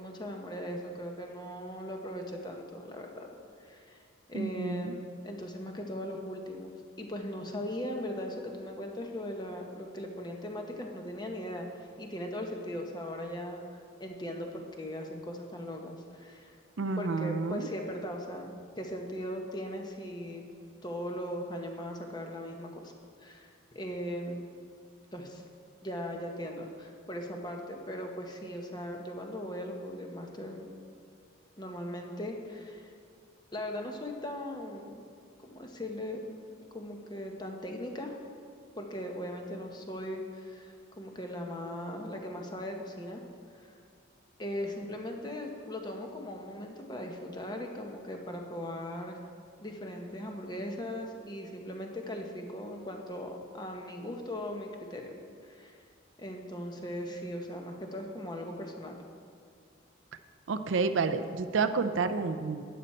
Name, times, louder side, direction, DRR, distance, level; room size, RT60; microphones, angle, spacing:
voice 1, 0.0-3.3 3.6-4.0 4.3-6.7 7.0-16.6 17.0-20.4 20.8-22.9 23.2-24.4 25.1-25.4 25.8-30.7 31.6-32.9 33.5-35.0 35.5-36.2 36.7-38.1 38.7-43.2 43.6-43.7 44.4-49.2 49.6-55.2 55.4-55.8 56.2-59.0, equal, 20° left, 2 dB, 0.9 m, -39 dB
voice 2, 4.3-5.0 16.8-17.7 60.5-62.6, right 4 dB, 65° right, 10 dB, 0.5 m, -30 dB
12.0 x 8.8 x 4.3 m, 2.2 s
head